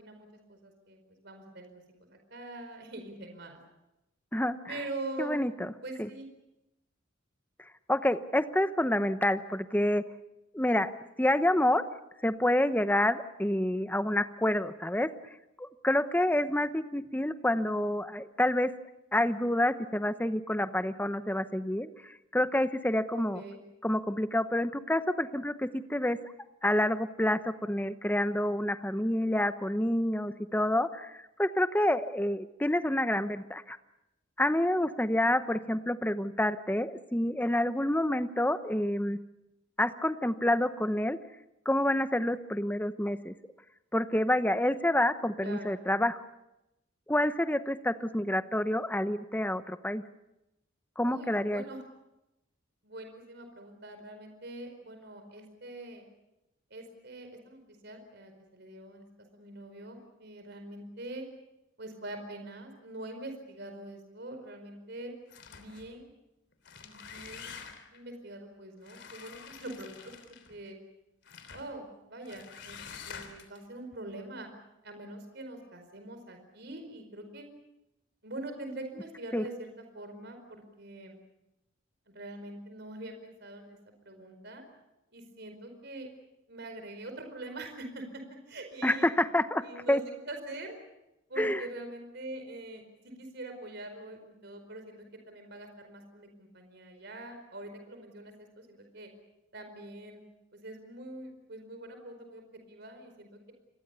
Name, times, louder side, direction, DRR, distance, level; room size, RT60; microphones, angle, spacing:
voice 1, 0.0-3.6 4.7-5.4 5.8-6.3 23.1-23.6 45.4-45.8 51.0-51.8 52.8-56.0 56.7-59.1 59.3-61.2 61.8-65.1 65.5-66.1 66.8-67.5 67.9-70.8 71.5-72.8 73.1-74.5 74.8-77.4 78.2-81.2 82.1-83.8 84.0-84.6 85.1-86.1 86.5-88.2 88.5-89.1 89.6-90.8 91.3-99.1 99.5-100.2 100.5-103.5, right 2 dB, 55° right, 5 dB, 4.9 m, -44 dB
voice 2, 4.3-4.8 5.2-5.5 6.0-6.1 7.9-10.0 10.5-10.9 11.2-11.8 12.2-15.1 15.6-18.7 19.1-23.4 23.8-26.2 26.6-33.8 34.4-39.2 39.8-41.2 41.6-43.3 43.9-46.2 47.1-50.0 51.0-51.6 79.3-79.4 88.8-90.0 91.4-91.6, left 1 dB, 10° left, 11 dB, 0.9 m, -28 dB
sound 1, 65.3-65.9 66.5-68.0 68.8-70.6 71.2-71.7 72.2-73.6, left 6 dB, 60° left, 3.5 m, -47 dB
29.0 x 22.0 x 7.0 m, 0.91 s
head